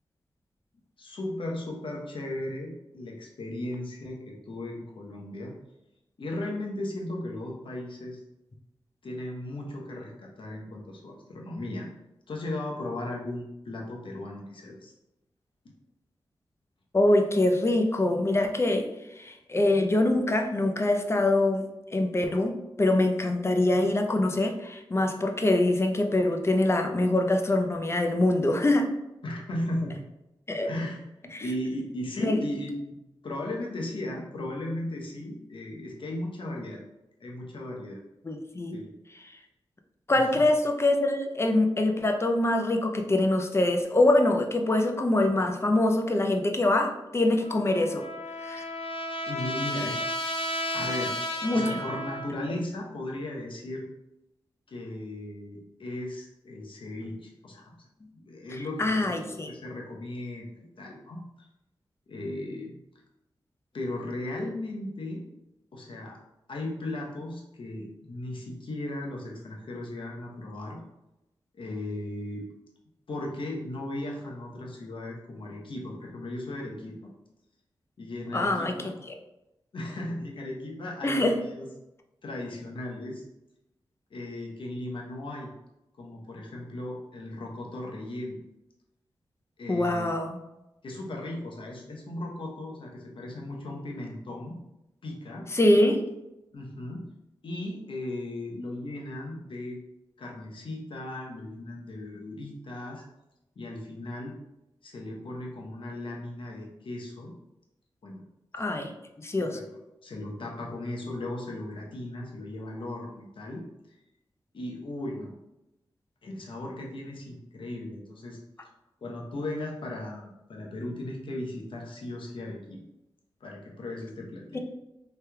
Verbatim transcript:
Súper, súper chévere la experiencia que tuve en Colombia y realmente siento que los dos países tienen mucho que rescatar en cuanto a su gastronomía. ¿Tú has llegado a probar algún plato peruano quizás? ¡Uy, qué rico! Mira que eh, yo nunca, nunca he estado en Perú, pero me encantaría ir a conocer, más porque dicen que Perú tiene la mejor gastronomía del mundo. Y, y sí, Me- y, y probablemente sí, ¿ah? Probablemente sí. Eh, es que hay mucha variedad, hay mucha variedad. Uy, sí. Sí. ¿Cuál Ujú. crees tú que es el, el- el plato más rico que tienen ustedes? O bueno, que puede ser como el más famoso, que la gente que va tiene que comer eso. Mira, a ver, o sea, Mucha. por naturaleza podría decir que es el ceviche, o sea, o sea, es lo que más Ay, se, sí. se recomienda y tal, ¿no? Eh, pero realmente, o sea, hay platos que ni siquiera los extranjeros llegan a probar eh, porque no viajan a otras ciudades como Arequipa. Por ejemplo, yo soy de Arequipa y en Ay, qué Arequipa, tierno. y en Arequipa hay platillos tradicionales eh, que en Lima no hay, como por ejemplo el rocoto relleno, eh, Wow. que es súper rico, o sea, es, es un rocoto, o sea, que se parece mucho a un pimentón, pica, Sí. ujú, y eh, lo llenan de carnecita, lo llenan de verduritas, y al final se le pone como una lámina de queso, bueno, Ay, se delicioso. lo, se lo tapa con eso, luego se lo gratina, se lo lleva al horno y tal, y uy, no. El sabor que tiene es increíble. Entonces, cuando tú vengas para, para Perú, tienes que visitar sí o sí Arequipa para que pruebes este platillo.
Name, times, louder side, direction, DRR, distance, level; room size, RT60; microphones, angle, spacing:
voice 1, 1.0-5.5 6.2-8.2 9.0-11.9 12.3-14.9 29.2-30.0 30.7-31.0 31.4-33.0 33.2-36.8 37.2-38.0 38.7-38.9 40.1-40.4 49.3-50.0 50.7-53.9 54.7-57.9 58.1-59.1 59.4-61.2 62.1-62.7 63.7-65.2 65.7-66.2 66.5-70.8 71.6-72.5 73.1-77.0 78.0-78.9 79.7-81.7 82.2-83.2 84.1-85.5 86.0-88.4 89.6-90.3 90.8-94.6 95.0-95.5 96.5-97.0 97.4-99.8 100.2-103.0 103.6-104.4 104.8-107.3 108.0-108.2 108.7-108.9 109.4-109.6 110.0-113.6 114.5-115.3 116.2-118.4 119.0-122.8 123.4-124.6, left 1 dB, 65° left, -2 dB, 0.8 m, -36 dB
voice 2, 16.9-18.9 19.2-21.6 21.9-28.9 30.5-30.7 31.3-31.5 32.2-32.4 38.2-38.8 40.1-48.0 48.4-48.6 51.4-51.8 58.8-59.5 78.3-78.9 81.0-81.4 89.7-90.4 95.5-96.0 108.5-108.9 109.2-109.6 124.5-124.6, left 1 dB, 30° left, 4 dB, 0.5 m, -24 dB
Trumpet, 47.4-52.6, equal, 80° left, 0.5 m, -33 dB
3.2 x 2.9 x 2.3 m, 0.91 s
cardioid pair, 45°, 9 cm